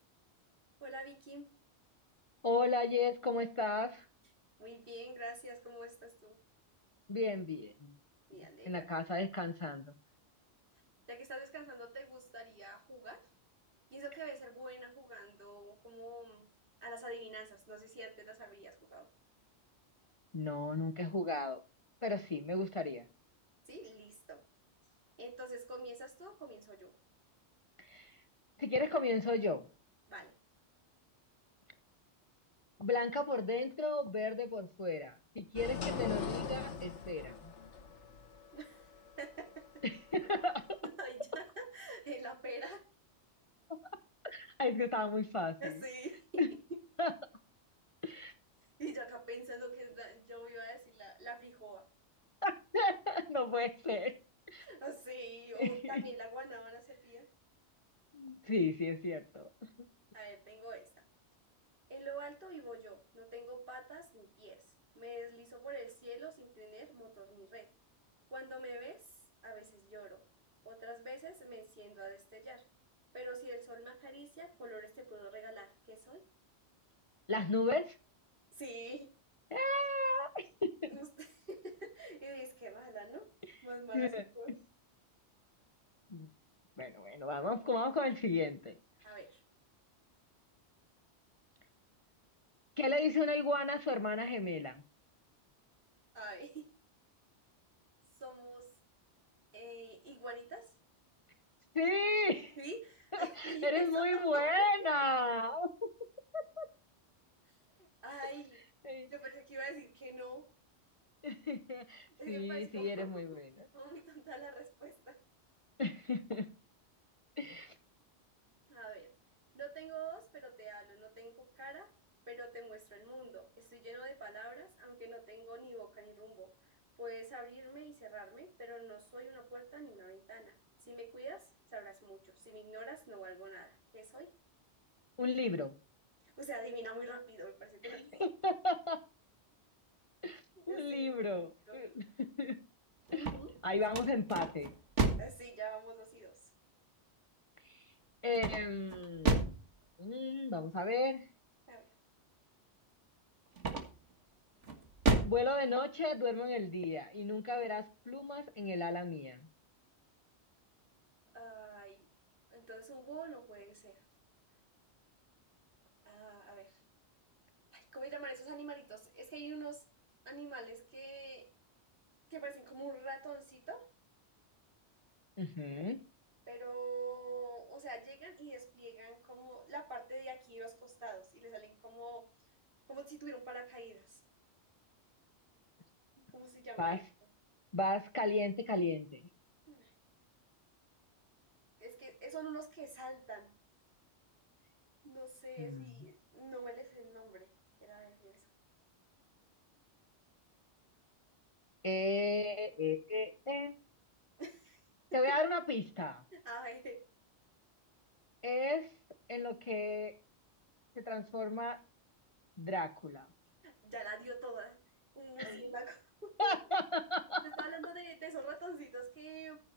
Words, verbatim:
Hola Vicky, Hola Jess, ¿cómo estás? muy bien, gracias. ¿Cómo estás tú? Bien, bien. Me En la alegra. casa descansando. Ya que estás descansando, ¿te gustaría jugar? Pienso que debe ser buena jugando como a las adivinanzas. No sé si antes las habrías jugado. No, nunca he jugado, pero sí, me gustaría. Sí, listo. Entonces, ¿comienzas tú o comienzo yo? Si quieres, comienzo yo. Vale. Blanca por dentro, verde por fuera. Si quieres que te lo diga, espera. Ay, ya. En la pera. Ay, es que estaba muy fácil. Sí. Y yo acá pensando que es la- yo iba a decir la, la frijoa. No puede ser. Sí, o también la guanábana servía. Sí, sí, es cierto. A ver, tengo esta. En lo alto vivo yo, no tengo patas ni pies. Me deslizo por el cielo sin tener motor ni red. Cuando me ves, a veces lloro, otras veces me enciendo a destellar. Pero si el sol me acaricia, colores te puedo regalar. ¿Qué soy? ¿Las nubes? Sí, usted. Y dices que mala, ¿no? Más mala sí fue. Bueno, bueno, vamos, vamos con el siguiente. A ver. ¿Qué le dice una iguana a su hermana gemela? Ay. Somos eh, iguanitas. Sí, ¿Sí? eres Eso. muy buena. Ay. Yo pensé que iba a decir que no. Es que me Sí, parece sí, eres como, muy buena. como muy tonta la respuesta. A ver, no tengo voz, pero te hablo, no tengo cara, pero te muestro el mundo. Estoy lleno de palabras, aunque no tengo ni boca ni rumbo. Puedes abrirme y cerrarme, pero no soy una puerta ni una ventana. Si me cuidas, sabrás mucho. Si me ignoras, no valgo nada. ¿Qué soy? Un libro. O sea, adivina muy rápido, me parece que lo hice. Un Sí, un libro. libro. Ujú. Ahí vamos, empate. Sí, ya vamos dos y dos. Em, mm, vamos a ver. A ver. Vuelo de noche, duermo en el día y nunca verás plumas en el ala mía. Ay, entonces un búho no puede ser. Ah, a ver. Ay, ¿cómo se llaman esos animalitos? Es que hay unos animales que, que parecen como un ratoncito, Ujú. pero, o sea, llegan y despliegan como la parte de aquí de los costados y le salen como, como si tuvieran paracaídas. ¿Cómo se llama Vas, esto? vas caliente, caliente. Es que son unos que saltan. No sé Mm, si, no me les sé el nombre. Era decir eso. eh, eh, eh, eh. Te voy a dar una pista. A ver, Es en lo que se transforma Drácula. ya la dio toda. Un murciélago. Te estaba hablando de, de esos ratoncitos que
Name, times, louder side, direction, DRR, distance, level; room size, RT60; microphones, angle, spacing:
voice 1, 0.8-1.5 4.6-6.4 8.3-8.9 11.1-13.2 13.9-16.5 16.8-19.1 23.7-24.4 25.2-26.9 30.1-30.3 38.5-38.9 39.2-39.6 41.0-42.8 45.6-46.2 46.5-46.6 48.8-51.8 54.6-57.2 60.1-60.9 61.9-64.6 65.0-67.7 68.3-69.0 69.4-70.2 70.6-72.6 73.1-76.2 78.6-79.1 80.9-83.3 83.6-84.5 89.0-89.4 96.1-96.6 98.2-98.7 99.5-100.7 102.6-104.7 107.8-108.6 109.1-110.4 112.2-113.1 113.7-115.2 118.7-119.1 119.5-121.9 122.3-126.5 127.0-130.6 130.9-131.4 131.7-134.3 136.4-138.0 140.3-141.2 141.7-141.8 143.1-143.5 145.2-146.3 151.7-151.9 161.3-162.1 162.5-164.0 166.0-166.8 167.7-169.8 170.3-171.5 172.3-173.8 176.5-182.2 182.9-184.2 186.3-187.0 189.7-189.9 191.8-193.5 195.0-197.5 197.8-198.4 202.7-202.8 204.4-204.8 206.3-207.0 213.6-214.8 215.2-216.5 217.4-219.6, right 2 dB, 50° right, 3 dB, 2.6 m, -46 dB
voice 2, 2.4-4.0 7.1-7.9 8.7-9.9 20.3-21.6 22.0-23.0 27.8-28.1 28.6-29.6 32.8-37.5 39.8-40.6 44.2-45.8 46.4-46.5 47.0-47.1 48.0-48.3 52.4-54.2 54.5-54.7 55.6-56.0 58.1-59.5 77.3-77.9 79.5-80.7 83.9-84.2 86.1-86.3 86.8-88.8 92.8-94.8 101.7-102.6 103.1-105.7 106.3-106.7 108.8-109.1 111.2-113.7 115.8-116.5 117.4-117.7 135.2-135.7 137.9-139.0 140.2-140.4 140.7-142.1 142.4-142.6 143.1-143.3 143.6-144.7 147.7-147.8 148.2-149.5 150.0-151.2 155.2-159.5 175.4-176.0 186.8-187.0 187.7-189.2 195.6-195.9 201.8-203.8 205.1-206.2 208.4-208.9 209.3-210.1 211.0-211.8 212.6-213.3 215.4-215.6 216.4-217.4, left 2 dB, 30° left, 8 dB, 0.8 m, -34 dB
sound 1, 35.5-40.8, left 6 dB, 85° left, 1.4 m, -41 dB
sound 2, 143.1-145.4 148.4-149.7 153.6-154.1 154.6-155.4, right 2 dB, 90° right, 2.1 m, -32 dB
14.0 x 7.0 x 4.3 m, 0.32 s
omnidirectional pair, 1.2 m